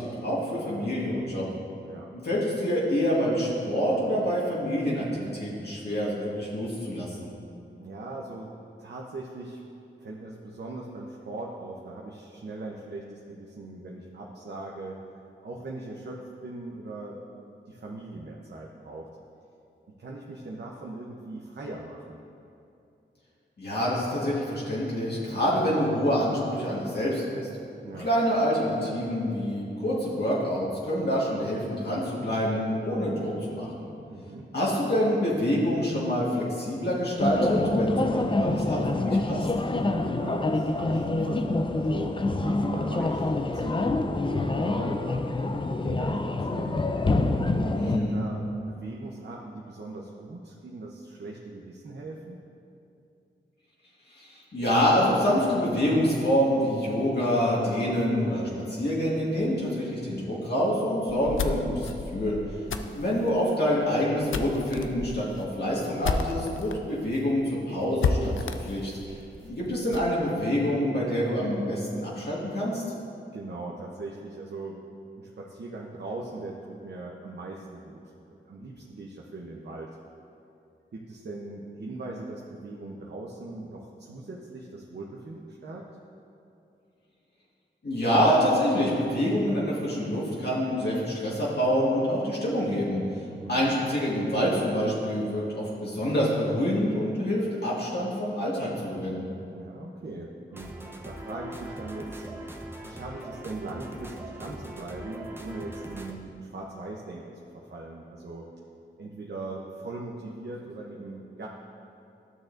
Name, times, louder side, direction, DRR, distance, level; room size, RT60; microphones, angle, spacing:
voice 1, 0.0-1.4 2.1-7.3 23.6-27.2 27.8-33.9 34.5-39.5 47.8-48.2 54.2-62.6 62.9-68.3 68.6-68.9 69.4-72.8 87.8-93.0 93.5-99.2, equal, 55° left, -6 dB, 1.6 m, -26 dB
voice 2, 7.8-8.5 8.8-9.6 10.0-15.0 15.4-17.2 17.7-19.1 20.0-22.2 27.8-28.1 34.1-34.5 40.0-46.8 47.6-52.4 62.7-63.3 69.2-69.8 73.3-74.8 75.2-80.0 80.9-85.9 93.3-93.6 99.5-100.8 101.0-102.2 102.8-108.5 109.0-111.5, right 2 dB, 60° right, -2 dB, 0.8 m, -40 dB
sound 1, 37.2-48.0, left 2 dB, 25° left, 0.5 m, -26 dB
Shovel dirt, 61.1-66.8 67.1-67.2 67.5-67.6 68.0-70.1, left 5 dB, 85° left, 0.4 m, -32 dB
sound 2, 100.5-106.1, right 1 dB, 10° right, 0.8 m, -41 dB
12.5 x 6.3 x 2.6 m, 2.7 s
cardioid pair, 50°, 20 cm